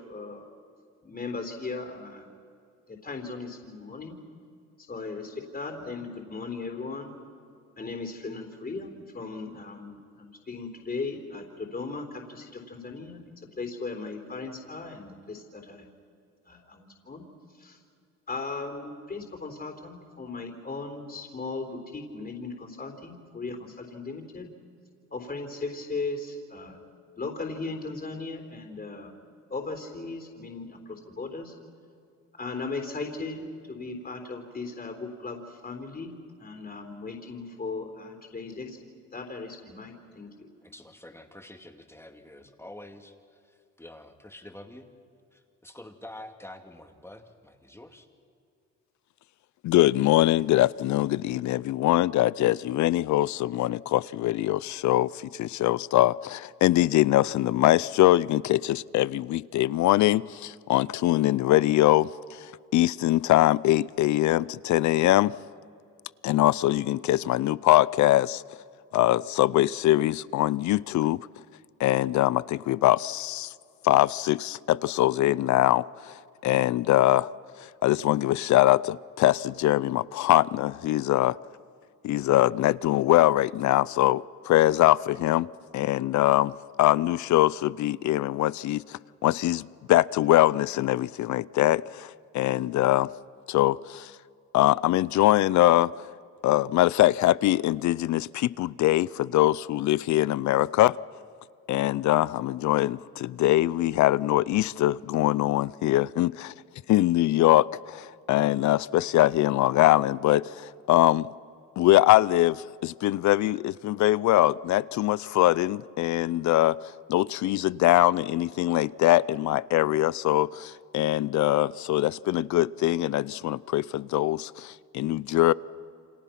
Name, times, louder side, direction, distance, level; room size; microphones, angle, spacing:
voice 1, 0.1-0.5 1.0-2.3 2.9-4.2 4.8-7.1 7.8-8.9 9.1-13.2 13.6-15.9 16.5-17.2 17.6-17.8 18.3-24.5 25.1-26.8 27.2-29.1 29.5-31.5 32.4-38.8 39.1-40.3, left 3 dB, 30° left, 3.8 m, -37 dB
voice 2, 40.6-44.9 45.3-48.1, left 1 dB, 10° left, 2.4 m, -47 dB
voice 3, 49.6-62.1 62.4-65.3 66.2-68.4 68.9-71.2 71.8-73.5 73.8-77.3 77.8-81.4 82.0-85.5 85.7-86.5 86.8-93.1 93.5-94.1 94.5-95.9 96.4-101.0 101.7-106.5 106.9-111.3 111.8-116.8 117.1-125.5, left 15 dB, 70° left, 0.6 m, -23 dB
29.5 x 26.5 x 5.9 m
cardioid pair, 90°, 30 cm